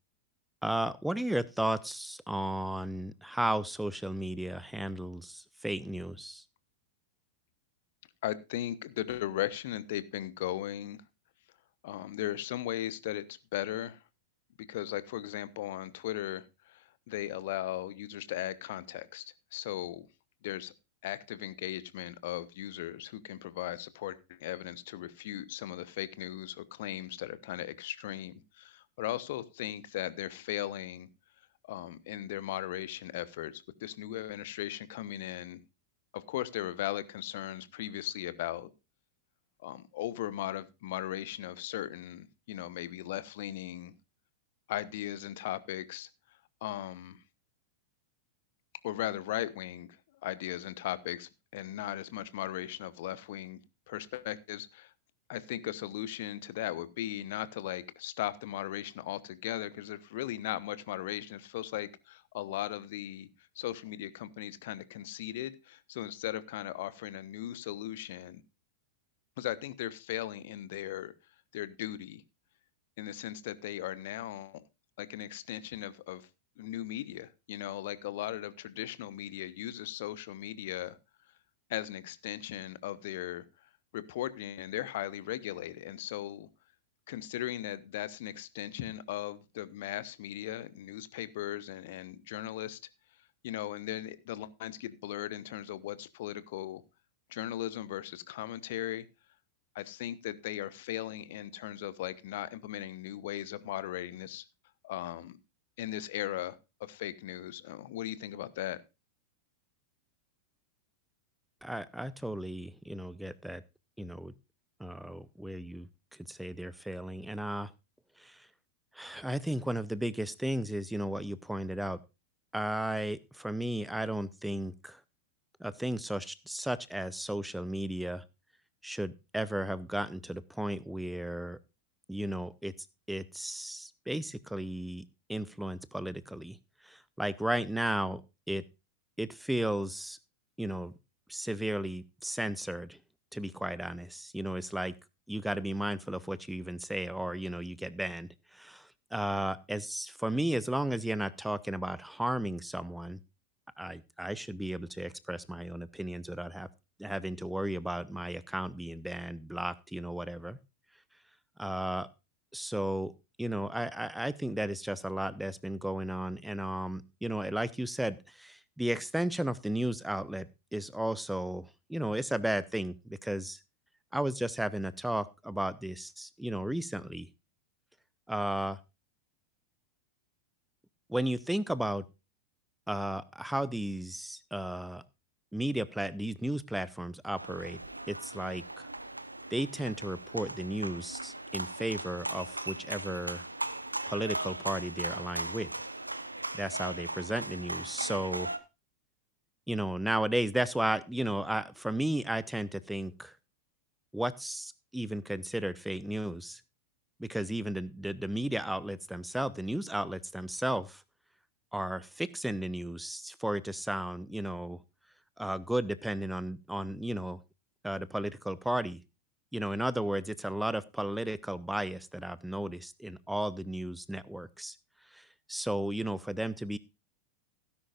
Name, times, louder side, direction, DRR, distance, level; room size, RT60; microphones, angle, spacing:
voice 1, 0.6-6.4 111.6-113.6 114.0-114.3 114.8-117.7 118.2-118.5 118.9-122.0 122.5-125.0 125.6-128.2 128.8-131.6 132.1-132.7 133.1-135.0 135.3-136.6 136.8-138.2 138.5-138.6 139.2-140.2 140.6-140.9 141.3-143.0 143.3-144.9 145.3-153.2 153.8-156.7 157.0-160.6 161.6-162.1 162.5-163.1 163.4-173.6 174.1-177.3 178.3-178.8 181.1-182.0 182.9-185.0 185.5-187.8 188.1-188.9 189.5-193.5 194.1-195.7 196.5-198.5 199.7-203.4 204.1-206.6 207.2-211.0 211.7-214.8 215.4-217.4 217.8-219.0 219.5-224.8 225.1-226.8, right 1 dB, 5° right, 17 dB, 0.7 m, -34 dB
voice 2, 8.2-11.0 11.8-14.0 14.7-20.1 20.4-20.7 21.0-31.1 31.6-35.6 36.1-38.7 39.6-43.9 44.7-46.1 46.6-47.2 48.8-53.6 53.9-54.9 55.3-63.3 63.5-68.4 69.4-71.1 71.5-72.2 73.0-74.6 75.0-76.3 76.6-81.0 81.7-83.5 83.9-86.5 87.1-92.8 93.4-96.8 97.3-99.0 99.7-104.4 104.8-105.4 105.8-108.8, left 13 dB, 55° left, 16 dB, 1.1 m, -37 dB
sound 1, 187.4-198.6, right 2 dB, 85° right, 0.9 m, -38 dB
17.0 x 10.5 x 2.5 m, 0.27 s
figure-of-eight pair, 90°, 0 cm